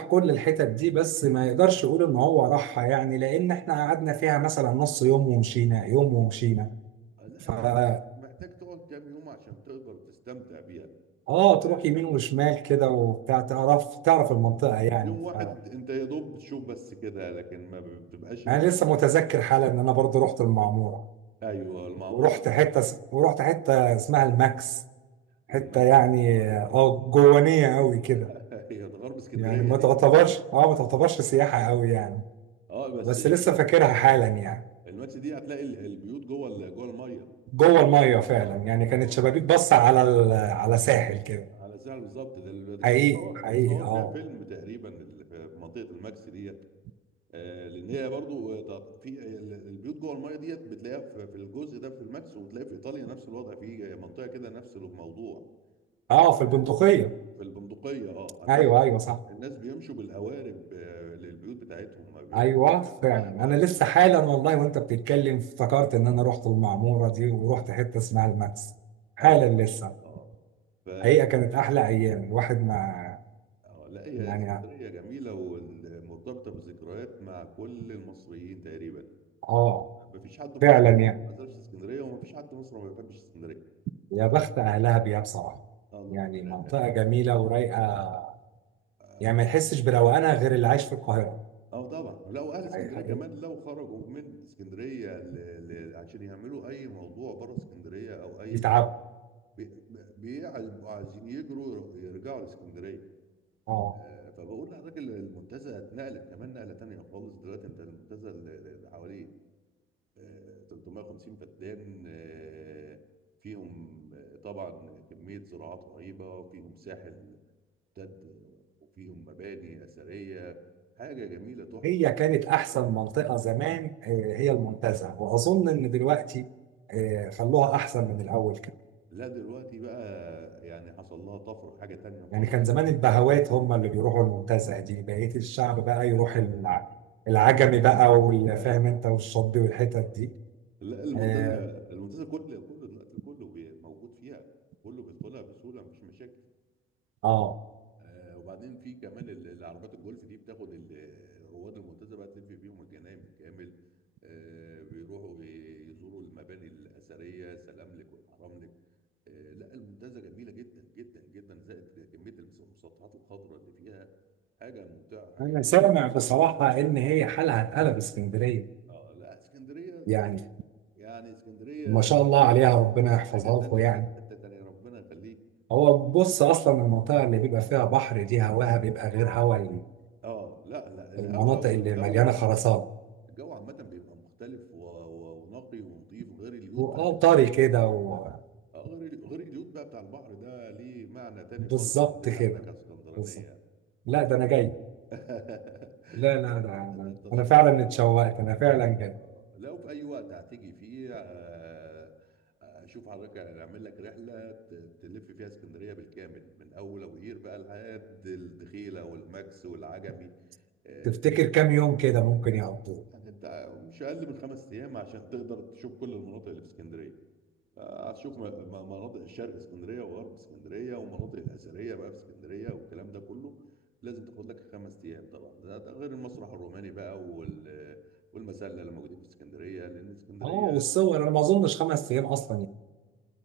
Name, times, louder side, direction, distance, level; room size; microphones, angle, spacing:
voice 1, 0.0-6.7 7.5-8.0 11.3-15.1 15.3-15.4 18.5-21.0 22.1-24.8 25.5-28.3 29.4-32.2 33.1-34.6 37.5-41.5 42.8-43.2 43.4-44.1 56.1-57.1 58.5-59.2 62.3-68.7 69.2-69.9 71.0-73.2 74.2-74.6 79.4-79.9 80.6-81.2 84.1-85.6 86.1-88.3 89.2-91.4 92.7-93.2 98.5-98.9 103.7-104.0 121.8-126.5 126.9-128.6 132.3-136.8 137.3-140.3 141.1-141.6 147.2-147.6 165.4-168.6 170.1-170.4 171.9-174.1 175.7-179.8 181.2-182.9 186.8-188.4 191.7-192.6 193.2-193.3 194.1-194.7 196.2-199.1 211.0-213.0 230.4-232.7, right 14 dB, 90° right, 0.7 m, -23 dB
voice 2, 7.2-7.7 8.2-10.9 11.6-12.2 13.5-13.6 15.0-18.8 21.4-22.4 25.5-25.9 26.3-26.9 28.1-29.9 32.7-33.6 34.8-37.3 38.4-39.4 41.5-46.6 47.3-55.4 56.5-56.7 57.4-58.8 59.3-62.5 63.3-63.6 69.2-69.5 70.0-70.3 70.9-71.2 73.6-79.1 80.0-80.8 81.3-83.6 84.2-84.4 85.9-87.0 89.0-89.3 91.7-98.9 99.6-103.0 103.9-109.3 110.2-113.0 113.4-117.4 118.0-118.7 119.0-120.6 121.0-122.0 129.1-132.6 136.3-136.5 137.4-137.6 138.5-138.9 139.9-140.1 140.8-144.5 144.8-146.3 148.0-153.7 154.2-158.7 159.3-164.1 164.6-165.9 168.9-170.3 171.0-172.2 173.0-174.0 174.3-175.4 180.2-182.6 183.3-187.6 188.7-193.6 195.1-196.6 196.9-198.0 199.2-202.1 202.6-210.3 210.8-211.4 212.5-212.6 213.1-217.1 217.8-223.6 224.0-228.0 228.3-230.9, right 5 dB, 50° right, 2.0 m, -41 dB
26.5 x 18.0 x 6.1 m
cardioid pair, 90°, 20 cm